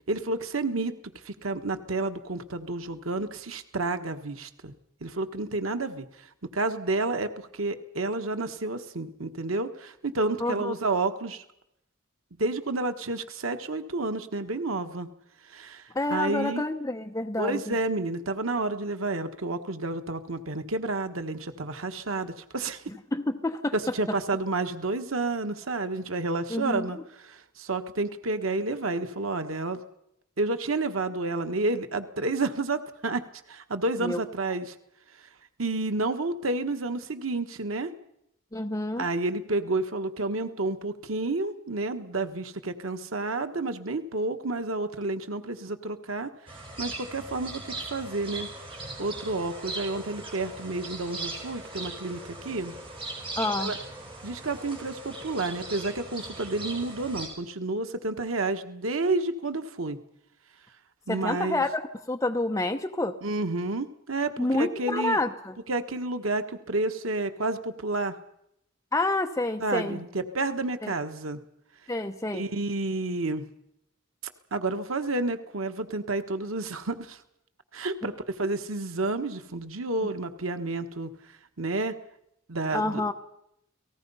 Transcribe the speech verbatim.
Ele falou que isso é mito, que fica na tela do computador jogando, que se estraga a vista. Ele falou que não tem nada a ver. No caso dela, é porque ela já nasceu assim, entendeu? No entanto, que ela Uhum. usa óculos desde quando ela tinha acho que sete ou oito anos, né? Bem nova. É, agora que eu Aí, lembrei, pois verdade. é, menina, estava na hora de levar ela, porque o óculos dela já estava com uma perna quebrada, a lente já estava rachada, tipo assim. Já se tinha passado mais de dois anos, sabe? A gente vai relaxando. Uhum. Só que tem que pegar e levar. Ele falou: olha, ela... eu já tinha levado ela nele há três anos atrás, há dois anos Meu. atrás, e não voltei nos anos seguintes, né? Uhum. Aí ele pegou e falou que aumentou um pouquinho, né, da vista que é cansada, mas bem pouco, mas a outra lente não precisa trocar, mas de qualquer forma eu vou ter que fazer, né? Outro óculos. Aí ontem ele perto mesmo de onde eu fui, que tem uma clínica aqui, ela Ah, diz que ela tem um preço popular, né? Apesar que a consulta dele não mudou, não. Continua setenta reais desde quando eu fui. setenta reais Mas, a consulta do médico? uhum, é porque é Muito aquele, barato. porque é aquele lugar que o preço é quase popular, Ah, sei, sabe? sei. Que é perto da minha Sei, casa. sei, sei. E agora eu vou fazer, né? Com ela, vou tentar ir todos os anos para poder fazer esses exames de fundo de olho, mapeamento, né? Da, do- Aham.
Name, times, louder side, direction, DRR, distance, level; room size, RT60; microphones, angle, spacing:
voice 1, 0.1-0.9 1.2-4.7 5.0-6.0 6.5-11.4 12.4-15.1 15.5-16.6 17.4-22.8 23.7-29.8 30.4-33.2 33.5-34.7 35.6-37.9 39.0-46.3 46.8-47.6 47.9-48.5 49.0-52.7 53.6-53.7 54.2-60.0 61.1-61.6 63.2-65.2 65.7-68.2 69.6-71.4 72.3-73.4 74.5-77.2 77.7-81.1 81.6-81.9 82.5-83.0, right 2 dB, 85° right, 8 dB, 1.5 m, -30 dB
voice 2, 10.4-10.7 15.9-17.8 23.1-23.8 24.1-24.2 26.5-26.9 34.0-34.2 38.5-39.1 53.4-53.7 61.1-63.1 64.4-65.6 68.9-70.0 70.8-70.9 71.9-72.4 82.7-83.1, left 2 dB, 15° left, 5 dB, 0.9 m, -28 dB
sound 1, 46.5-57.3, right 2 dB, 25° right, 5.9 m, -39 dB
29.5 x 19.0 x 5.6 m, 0.78 s
head